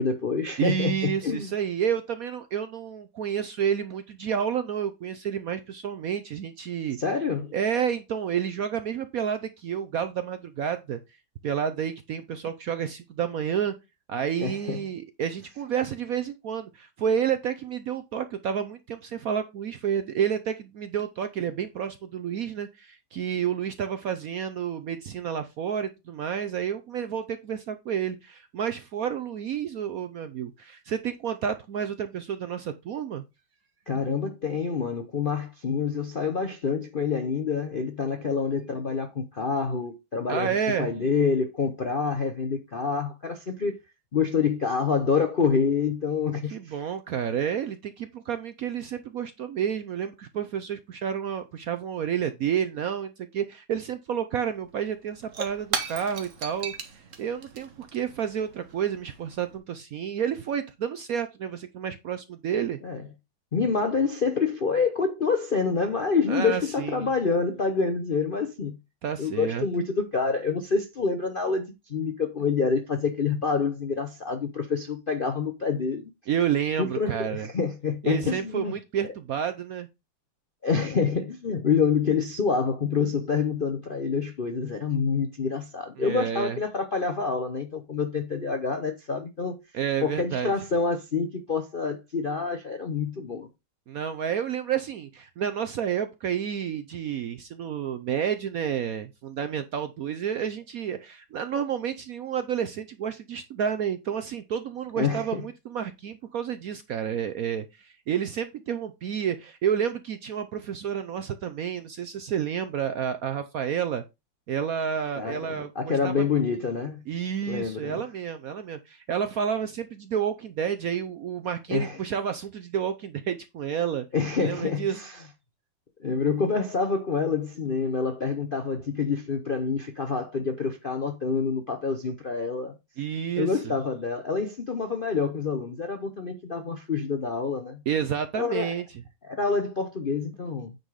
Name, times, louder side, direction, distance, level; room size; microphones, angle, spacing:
voice 1, 0.0-1.5 7.0-7.5 14.4-14.8 33.9-43.8 44.1-46.7 62.8-63.0 63.5-68.8 69.2-71.6 71.9-76.1 76.8-78.7 80.6-89.5 90.0-93.5 105.0-105.4 115.2-117.0 117.5-118.0 121.7-122.0 124.1-125.2 126.0-132.8 133.4-137.8 138.4-138.7 139.2-140.7, left 5 dB, 50° left, 0.6 m, -27 dB
voice 2, 0.6-7.0 7.5-11.0 11.4-13.7 14.1-33.2 40.3-40.9 46.5-56.7 57.2-62.8 66.3-67.1 69.0-69.7 76.3-77.5 78.0-79.9 86.0-86.6 89.7-90.5 93.9-114.0 114.5-116.3 117.1-124.0 124.4-125.0 133.0-133.7 137.9-138.8, right 8 dB, 65° right, 0.9 m, -30 dB
Shatter / Crushing, 54.4-54.5 54.7-59.6, right 6 dB, 45° right, 1.4 m, -37 dB
9.0 x 4.0 x 4.8 m
omnidirectional pair, 2.1 m